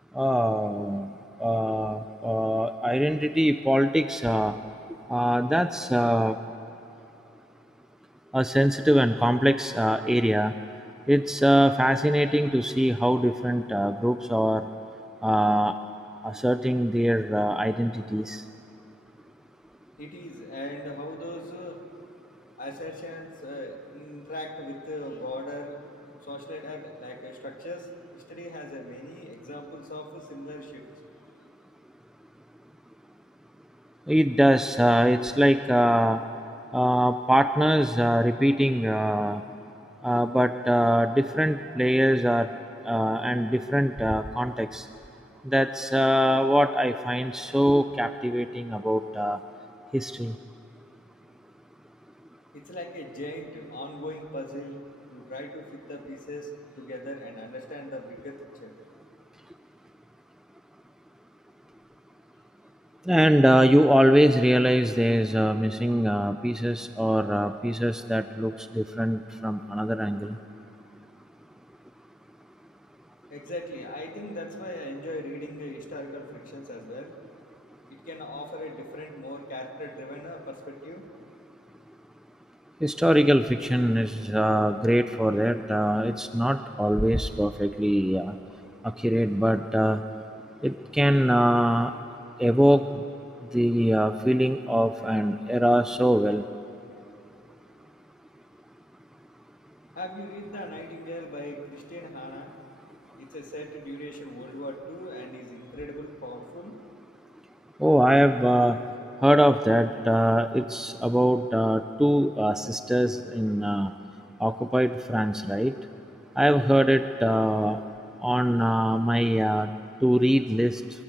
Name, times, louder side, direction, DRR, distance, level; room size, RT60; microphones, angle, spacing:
voice 1, 0.1-1.1 1.4-4.5 5.1-6.4 8.3-10.5 11.1-14.6 15.2-15.7 16.2-18.4 34.1-36.2 36.7-39.4 40.0-42.5 42.9-44.8 45.5-49.4 49.9-50.3 63.1-70.3 82.8-88.3 89.0-90.0 90.6-91.9 92.4-92.8 93.5-96.4 107.8-108.8 109.2-113.9 114.4-115.7 116.4-117.8 118.2-119.7 120.0-120.8, equal, 5° right, 8 dB, 0.5 m, -23 dB
voice 2, 20.0-21.8 22.6-25.8 26.2-30.8 52.5-54.8 55.1-56.5 56.8-58.7 69.7-69.8 73.3-77.1 77.9-81.0 99.9-102.5 103.2-106.8, left 1 dB, 45° left, 3 dB, 2.2 m, -39 dB
24.0 x 24.0 x 8.0 m, 2.8 s
head